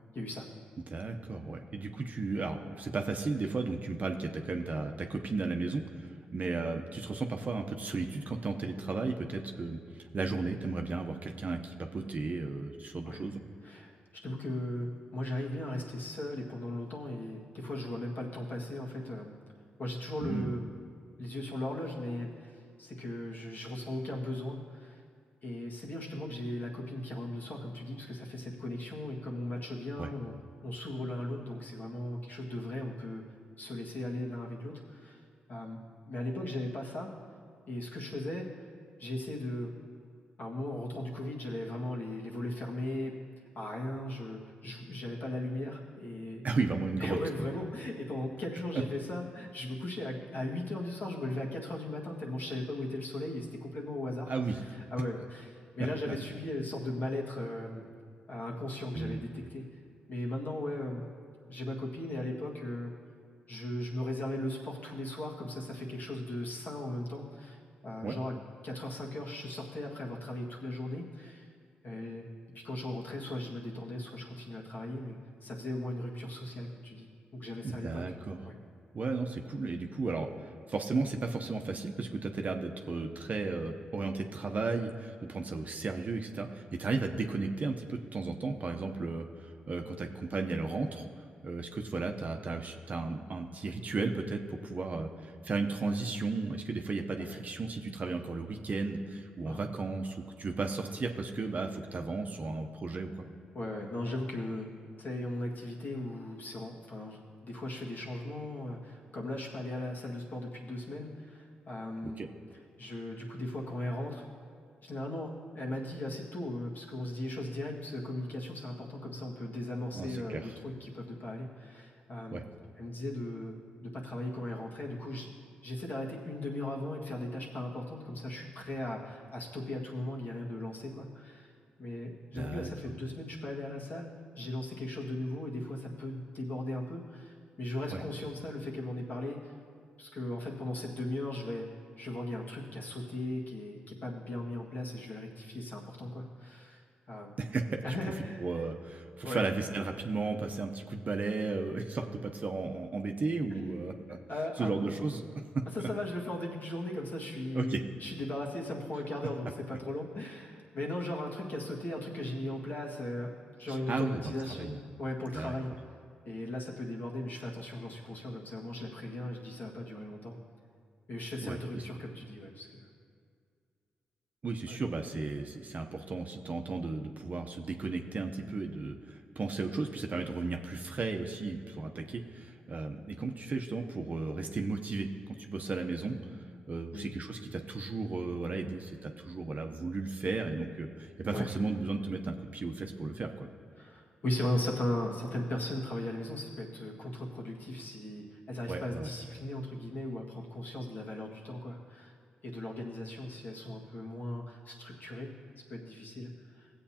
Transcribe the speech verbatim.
Il y a eu ça. D'accord, ouais et du coup tu alors c'est pas facile des fois donc tu me parles qu'il y a tu quand même ta ta copine à la maison, mais heu, tu te ressens parfois un peu de solitude quand tu es en télétravail? Peut-être que la journée, tu aimerais bien avoir quelqu'un à qui papoter, heu, ce genre de Ouais. choses? Je t'avoue que moi, j'arrive bien à rester seul et pendant longtemps et des fois, je vois même pas le temps passer en fait, heu. Moi, j'ai toujours Mmh. le les yeux sur l'horloge, mais c'est que je je ressens aucun besoin et c'est bien justement que j'ai la copine qui rentre le soir comme tu dis, parce que ça fait cette connexion et comme on matche bien, Ouais. on on s'ouvre l'un à l'autre donc c'est vraiment quelque chose de vrai, on peut se laisser aller l'un avec l'autre. Hem, mais à l'époque, j'avais pas ça et ce que je faisais, j'ai essayé de à un moment, en rentrant du covid, j'avais vraiment les les volets fermés, à rien, je je j'avais pas la lumière et Ah oui, vraiment une et ouais, grotte, quoi. vraiment et pendant quatre jours, j'ai fait ça. Je me couchais à à huit heures du soir, je me levais à quatre heures du matin tellement je savais pas où était le soleil et c'était complètement au hasard. Ah oui. Ah ouais, mais là, j'avais subi une sorte de mal-être, hem, inconscient que j'avais Mmh. détecté. Mais maintenant, ouais, hem, j'ai ma copine et à l'époque, heu, je je me réservais le sport tous les soirs, comme ça, ça fait quelque chose de sain en même temps. Heu, Ouais. genre à quatre heures cinq heures, je sortais après avoir travaillé toute la journée et et puis quand je rentrais, soit je me détendais, soit je continuais à travailler, mais ça faisait au moins une rupture sociale, comme tu dis. Donc j'avais ça à l'époque, ouais. D'accord. Ouais, non, c'est cool et du coup, alors forcément, c'est pas forcément facile parce que toi, tu as l'air d'être, heu, très, heu, orienté travail, de prendre ça au sérieux et cetera et tu arrives à te déconnecter un petit peu de temps en temps? Par exemple, heu heu, quand ta compagne, elle rentre, heu, est-ce que voilà, tu as tu as tu as un un petit rituel peut-être pour pouvoir, heu, faire une transition? Est-ce que des fois, il y a pas des frictions si tu travailles encore le week-end ou en vacances ou que tu veux pas sortir parce que, bah, faut que tu avances sur un projet ou quoi? Ouais, ouais, non, j'avoue que, tu sais, mon activité où c'est en enfin, j des fois je fais des changements, heu, comme là, je suis pas allé à la salle de sport depuis deux semaines. Hem, OK. je du coup, des fois, quand elle rentre, généralement, elle m'a dit assez tôt, heu, parce qu'on se dit les choses directes, parce que communication, c'est important, comme ça, on peut Ah, désamorcer, c'est heu, clair. des trucs qui peuvent ne pas aller. Hem, Ouais. elle me disait de de pas travailler quand elle rentrait, du coup, j j'essaie d'arrêter une demi heure avant et de faire des tâches pas importantes, comme ça, je suis prêt à à stopper à tout moment, il y a rien de lancé, quoi. Mais j'avoue que là, ça fait D'accord. deux semaines que je suis pas allé à la salle. J'ai lancé quelque chose de nouveau et des fois ça peut déborder un peu, mais je reste Ouais. conscient de ça, le fait qu'elle m'en ait parlé, parce qu'en fait pendant cette demi heure, je vais je vais voir qu'il y a un truc qui a sauté, qui est qui est pas bien mis en place et je vais le rectifier, c'est important, quoi. Hem, Tu profites pour, heu, pour faire la ouais. vaisselle rapidement, passer un petit coup de balai, heu, histoire de pas te faire em em embêter ou, heu, Ah ce genre ah de choses? ah ça, ça va, je le fais en début de journée, comme ça je suis OK. je suis débarrassé, ça me prend un quart d'heure, donc c'est pas trop long. Mais non, genre un truc qui a sauté, un truc que j'ai mis en place, heu, genre une Ah oui, dans le automatisation, travail. ouais, pour le travail D'accord. et là, ça peut déborder, mais je fais attention, j'en suis conscient, comme ça, au moins, je la préviens et je dis: «Ça va pas durer longtemps» et je fais Ouais, cette bien sûr. rupture comme tu dis, ouais, parce que Oui, c'est ouais. sûr, bah, c'est c'est c'est important aussi de temps en temps de de pouvoir se déconnecter un petit peu et de penser à autre chose, puis ça permet de revenir plus frais aussi pour attaquer. Hem et comment tu fais justement pour, heu, rester motivé quand tu bosses à la maison? Heu, ou c'est Mmh. quelque chose qui t'a toujours, heu, voilà, aidé, c'est tu as toujours, voilà, voulu le faire et donc heu, il y a pas Ouais. forcément besoin de te mettre un coup de pied aux fesses pour le faire, quoi? Oui, c'est vrai, certains certaines personnes travaillent à la maison, ça peut être, heu, contre-productif si elles arrivent Ouais, pas à se ouais, ouais. «discipliner» entre guillemets ou à prendre conscience de la valeur du temps, quoi et de l'organisation si elles sont un peu moins structurées, ça peut être difficile.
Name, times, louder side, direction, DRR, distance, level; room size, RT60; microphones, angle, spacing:
voice 1, 0.1-0.5 13.0-13.2 13.6-19.3 19.8-20.6 21.2-25.0 25.4-30.3 30.6-33.2 33.6-35.2 35.5-35.8 36.1-37.2 37.7-38.5 39.0-39.7 40.4-43.2 43.6-46.4 47.0-57.8 58.3-59.7 60.1-61.0 61.4-62.9 63.5-68.4 68.6-71.5 71.8-72.3 72.5-78.2 78.4-78.6 89.8-90.2 97.2-97.4 99.4-99.6 103.5-104.7 105.0-112.2 112.8-114.3 114.8-122.4 122.8-125.3 125.6-131.5 131.8-139.5 140.0-141.7 142.0-147.3 147.8-148.5 149.2-149.4 153.5-153.7 154.3-154.8 155.7-163.3 163.6-165.7 166.2-170.4 171.1-172.9 174.7-174.8 186.9-187.1 191.3-191.5 193.8-202.1 202.4-205.3 205.7-206.7, left 1 dB, 55° left, -3 dB, 1.8 m, -38 dB
voice 2, 0.9-13.4 20.2-20.5 30.0-30.1 46.4-47.2 54.3-54.6 56.1-56.2 58.9-59.2 68.0-68.2 77.6-78.4 78.9-91.0 91.4-103.2 112.2-112.3 119.9-120.5 122.3-122.4 132.3-132.7 137.9-138.0 147.4-147.8 148.4-154.2 154.6-155.7 157.5-157.8 163.7-164.8 165.3-165.5 171.4-171.8 174.4-186.2 186.7-193.5 198.7-199.1, right 3 dB, 45° right, 4 dB, 0.8 m, -35 dB
16.0 x 8.0 x 2.9 m, 2.2 s
supercardioid pair, 55°, 4 cm